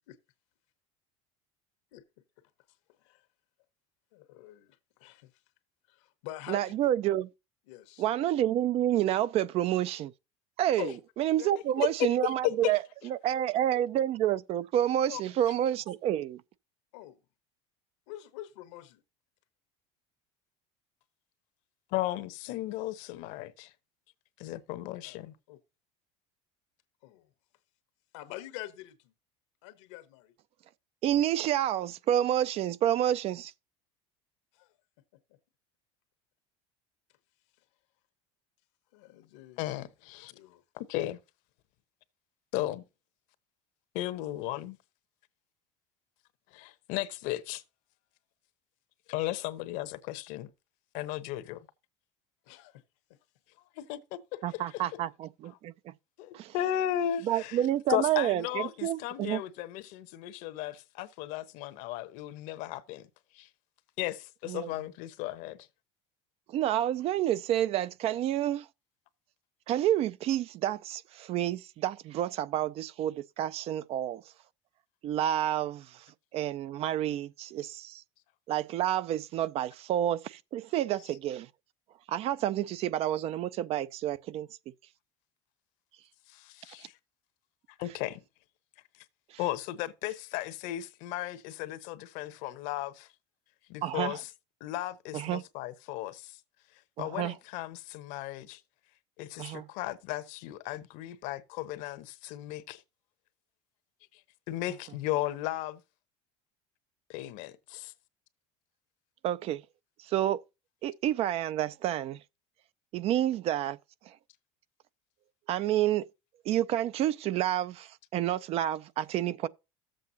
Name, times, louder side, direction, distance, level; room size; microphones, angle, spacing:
voice 1, 4.1-5.3 5.9-6.9 7.7-8.1 10.8-11.0 11.4-11.5 11.7-11.9 15.1-15.2 16.9-17.2 18.1-19.0 25.0-25.2 25.5-25.6 27.0-27.3 28.1-29.0 29.6-30.3 34.5-34.7 38.9-39.6 40.3-40.6 52.5-52.8 53.1-53.2, left 16 dB, 85° left, 1.3 m, -45 dB
voice 2, 6.5-7.3 8.0-10.1 10.6-10.9 11.2-12.8 13.1-16.4 31.0-33.5 54.4-55.7 56.3-56.5 57.3-59.4 64.5-64.7 66.5-68.7 69.7-74.2 75.0-75.9 76.3-78.0 78.5-81.5 82.1-84.5 93.8-94.2 95.1-95.4 97.0-97.3 99.4-99.6 109.2-109.6 110.1-110.4 110.8-112.2 112.9-113.8 115.5-116.1 116.5-119.5, right 12 dB, 45° right, 0.4 m, -29 dB
voice 3, 11.8-12.8 21.9-23.7 24.4-25.3 39.6-40.3 40.7-41.2 42.5-42.8 43.9-44.8 46.5-47.6 49.1-50.5 50.9-51.7 53.7-55.0 56.2-57.6 57.9-63.1 63.3-63.5 64.0-65.7 86.3-87.0 87.8-88.2 89.4-93.1 93.7-94.3 94.6-96.4 96.7-98.6 99.2-102.8 104.1-104.2 104.5-105.8 107.1-107.9, left 14 dB, 65° left, 1.0 m, -35 dB
13.0 x 7.7 x 2.7 m
cardioid pair, 135°, 15 cm